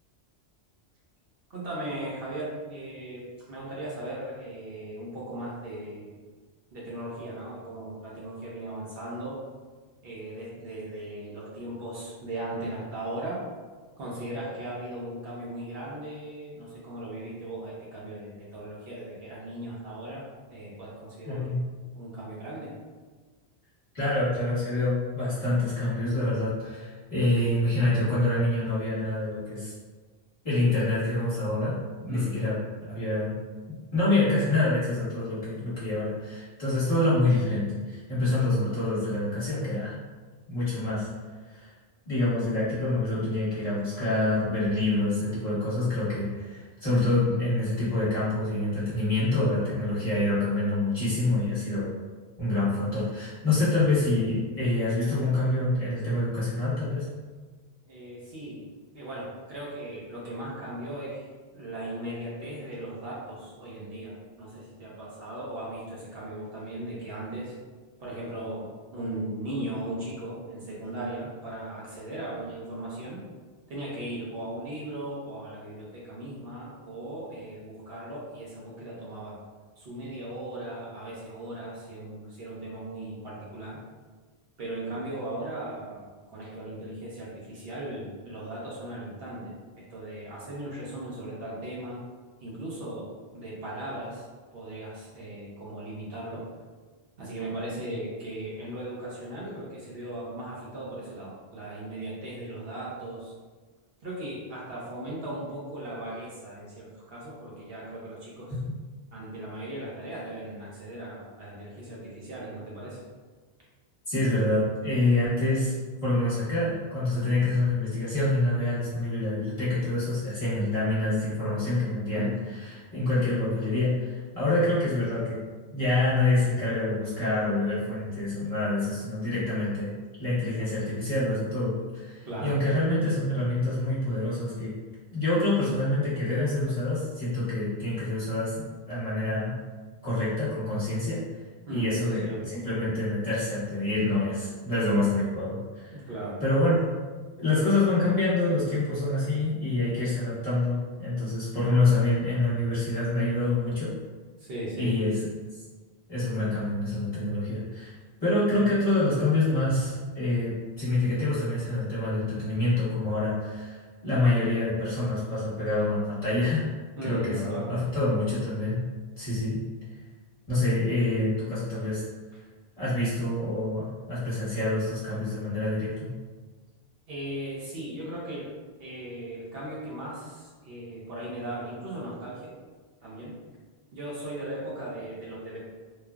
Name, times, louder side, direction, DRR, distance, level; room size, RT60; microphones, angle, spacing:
voice 1, 1.5-6.2 6.7-9.4 10.0-13.4 14.0-20.2 20.5-21.4 21.8-22.7 32.1-32.3 57.9-58.6 58.9-61.3 61.5-67.5 68.0-73.2 73.7-79.4 79.8-83.8 84.6-86.0 86.3-92.0 92.4-94.2 94.5-96.4 97.2-103.3 104.0-108.6 109.1-113.0 122.1-122.3 132.3-132.5 141.7-142.5 145.9-146.4 154.4-154.9 167.0-167.7 177.1-178.5 178.8-182.5 183.0-183.3 183.9-185.6, right 1 dB, 65° right, -6 dB, 0.8 m, -37 dB
voice 2, 21.2-21.6 23.9-29.7 30.4-32.6 32.8-33.3 33.9-40.0 40.5-41.1 41.5-41.7 42.1-51.9 52.4-57.1 114.1-125.4 125.7-129.9 130.2-134.8 135.1-138.6 138.9-139.6 140.0-141.2 141.7-146.0 146.4-146.8 147.4-153.9 154.8-155.2 155.5-155.6 156.1-157.9 158.2-166.7 167.0-168.8 169.2-169.6 170.5-172.0 172.8-176.1, left 2 dB, 35° left, -12 dB, 1.0 m, -26 dB
3.1 x 2.0 x 2.3 m, 1.4 s
omnidirectional pair, 1.1 m